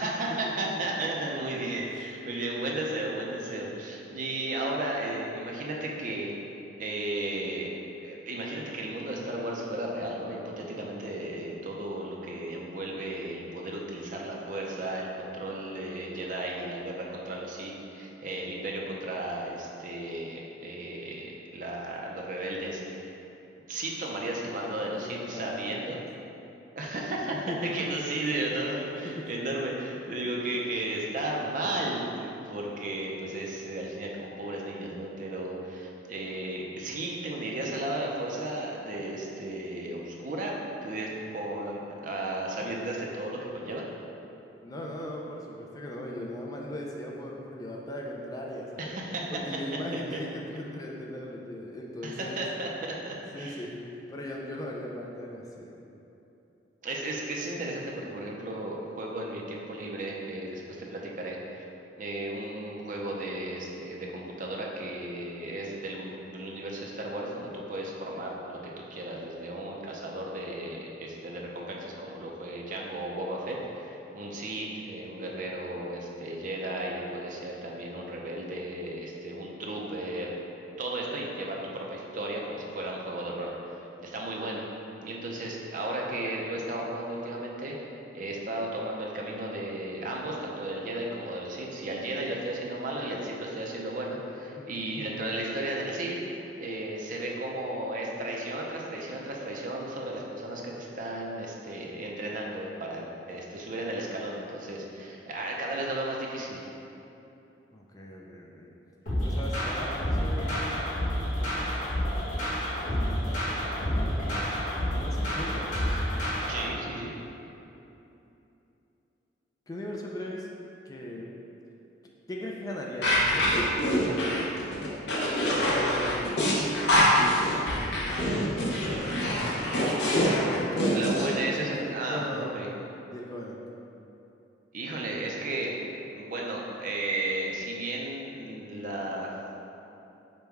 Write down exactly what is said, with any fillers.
Muy bien, muy bien, buen deseo, buen deseo. Y ahora, eh, imagínate que, eh, eh, imagínate que el mundo de Star Wars fuera real, ¿no? Hipotéticamente, eh, todo lo que envuelve el poder utilizar la fuerza, el control de Jedi, la guerra contra los Sith, eh, el Imperio contra este, eh, la, los rebeldes. ¿Sí tomarías el mando de los Sith sabiendo? Genocidio, ¿no? Enorme. Digo que, que está mal, porque pues es eh, al fin y al cabo pobres niños, ¿no? Pero eh, sí te unirías al lado de la fuerza de este oscura, de- con a sabiendas de todo lo que conlleva. No, no, no, por supuesto que no. Yo nada más lo decía por, por llevarte a la contraria, ¿sabes? Porque yo imaginé que tú entraste en la mentira. Entonces, sí, sí. Pero yo, yo no haría parte de la serie. Es, es que es interesante porque, por ejemplo, juego en mi tiempo libre, eh, después te platicaré, eh, un juego de, este, de computadora que es del, un- del universo de Star Wars, donde tú puedes formar lo que tú quieras, desde un cazador de, este, de recompensas como lo fue Jango o Boba Fett, un Sith, eh, un guerrero este, Jedi, puede ser también un rebelde, este, un trooper, todo esto y llevar tu propia historia como si fuera un juego de rol. Está muy bueno. Y entonces, ahora que lo he estado jugando últimamente, he estado tomando el camino de ambos, tanto del Jedi como de los Sith. Y al Jedi lo estoy haciendo malo y al Sith lo estoy haciendo bueno. Y dentro de la historia del Sith, eh, se ve como es traición tras traición tras traición sobre las personas que te están este, entrenando para este, subir en el escalón. Entonces, ah, cada vez lo veo más difícil. Ok, ok, ok. O sea, sí, eso, eso hace falta. Sí, sí, sí. ¿Qué universo crees que... ¿Qué, qué crees que ganaría? ¿La U N S S? No, Ah, no, ok. no. The Covenant. Híjole, es que, bueno, eh, si bien la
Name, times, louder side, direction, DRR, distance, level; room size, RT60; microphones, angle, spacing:
voice 1, 0.0-6.3 6.8-7.7 8.0-23.1 23.7-26.0 26.8-40.5 40.8-43.9 48.8-49.2 49.9-50.2 52.0-53.6 56.8-61.6 62.0-80.3 80.8-84.6 85.0-87.7 88.1-96.2 96.6-106.7 116.5-117.1 130.9-132.7 134.7-135.8 136.1-139.5, right 1 dB, 45° right, -1 dB, 0.5 m, -34 dB
voice 2, 24.6-26.0 27.5-27.9 29.2-29.3 44.6-48.9 49.3-52.4 53.3-55.8 84.5-85.2 94.6-94.7 95.0-95.1 107.7-108.7 109.2-110.7 111.0-112.5 112.8-114.5 114.9-115.8 119.7-120.5 120.9-121.3 122.3-124.6 125.5-126.6 127.7-131.1 131.6-132.6 133.1-133.6, left 1 dB, 20° left, -1 dB, 0.3 m, -39 dB
sound 1, 109.1-116.7, equal, 45° left, 1.5 m, -29 dB
sound 2, 123.0-131.3, equal, 70° left, 0.8 m, -25 dB
5.2 x 2.2 x 4.5 m, 2.9 s
head